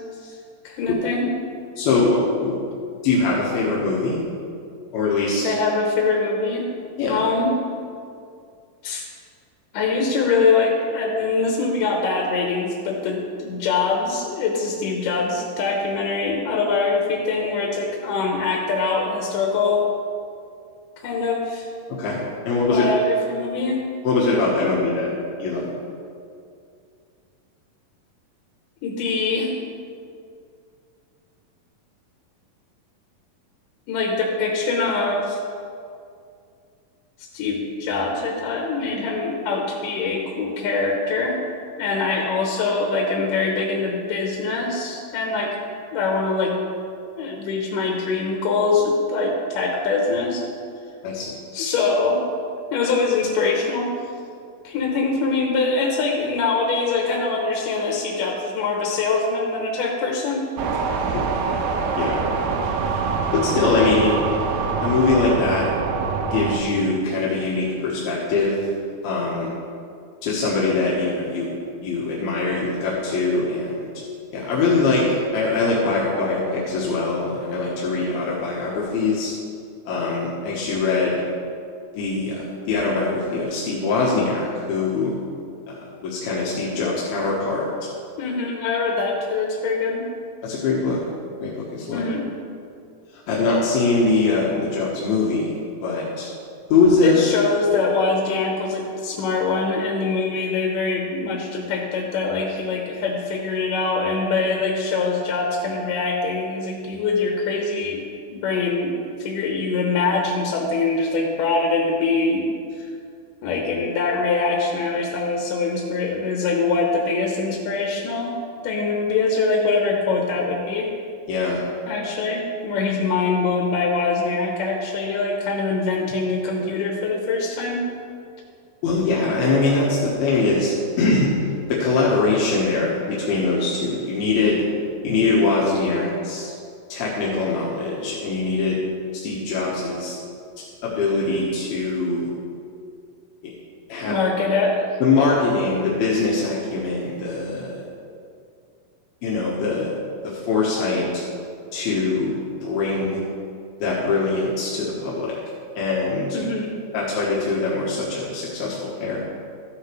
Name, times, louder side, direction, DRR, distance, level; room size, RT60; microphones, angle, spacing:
voice 1, 0.6-1.3 5.4-6.6 7.1-7.5 8.8-9.0 9.7-19.8 21.0-21.7 22.7-23.8 28.8-29.5 33.9-35.4 37.3-41.4 41.8-45.6 45.9-46.6 47.2-50.4 51.5-52.2 52.7-53.9 54.6-60.4 88.2-90.0 91.9-92.2 97.0-108.0 108.3-108.9 109.2-112.5 112.8-112.9 113.4-118.3 118.6-120.9 121.9-127.8 144.0-144.8 156.3-156.8, left 4 dB, 70° left, -1 dB, 2.5 m, -23 dB
voice 2, 1.8-2.5 3.0-4.2 4.9-5.4 7.0-7.2 22.0-22.2 22.5-22.9 24.0-25.1 25.4-25.7 51.0-51.4 61.0-61.1 62.0-62.2 63.3-64.2 64.8-65.7 66.3-68.6 69.0-69.5 70.2-71.5 71.8-73.9 74.3-79.3 79.9-81.2 81.9-85.1 85.7-87.7 90.4-91.0 91.4-92.1 93.3-95.5 95.8-96.3 96.7-97.1 121.3-121.6 128.8-131.3 131.7-134.6 135.0-136.5 136.9-138.8 139.2-140.1 140.6-142.3 143.4-143.5 143.9-144.2 145.0-147.9 149.2-149.9 150.2-151.2 151.7-152.3 152.6-153.2 153.8-155.4 155.8-156.4 156.9-159.2, left 3 dB, 90° left, -5 dB, 3.2 m, -22 dB
sound 1, 60.6-66.6, right 5 dB, 85° right, 2.6 m, -24 dB
13.5 x 10.0 x 3.3 m, 2.4 s
omnidirectional pair, 4.2 m